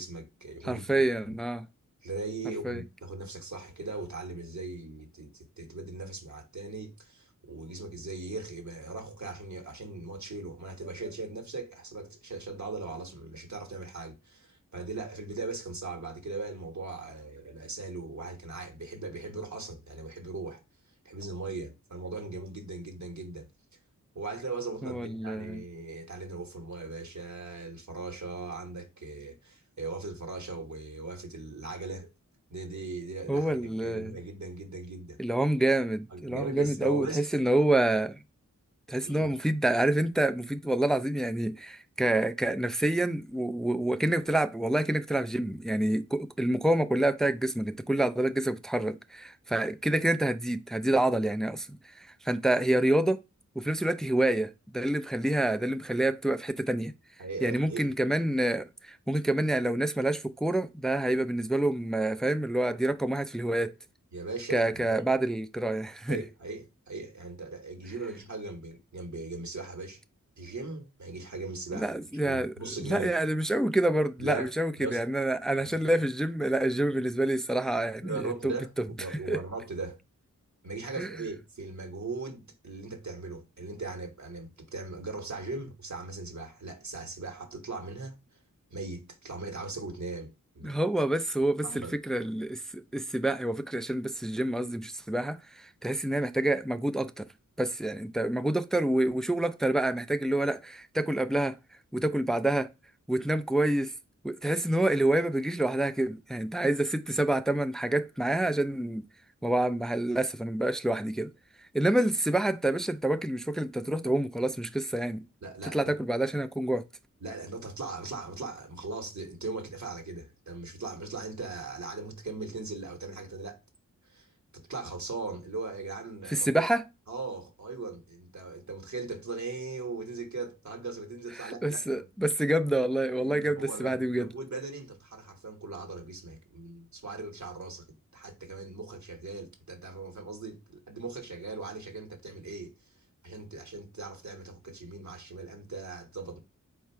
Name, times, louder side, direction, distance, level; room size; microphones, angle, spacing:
voice 1, 0.0-1.0 2.0-20.6 21.0-23.5 24.1-32.1 32.5-35.2 36.1-37.3 39.0-39.3 57.2-57.9 64.1-65.0 66.1-70.0 70.4-71.9 72.2-73.1 74.2-74.5 74.8-75.0 75.6-75.7 78.0-78.7 79.0-80.0 80.6-88.2 88.7-90.7 91.6-91.9 115.4-115.8 117.2-123.6 124.0-124.3 124.5-126.5 127.1-132.1 133.2-137.8 138.1-142.7 143.2-146.4, right 3 dB, 55° right, 1.3 m, -39 dB
voice 2, 0.6-1.7 2.6-2.8 24.8-25.6 33.3-34.2 35.2-38.2 38.9-53.2 53.6-56.9 57.4-63.7 64.5-66.2 71.7-72.5 72.8-78.5 79.1-79.4 81.0-81.1 90.6-97.3 97.6-101.6 101.9-102.7 103.1-103.9 104.2-109.0 109.4-111.3 111.7-115.3 115.7-116.8 126.3-126.8 131.4-134.3, right 1 dB, ahead, 0.3 m, -27 dB
4.4 x 2.5 x 4.3 m
wide cardioid pair, 70°, 33 cm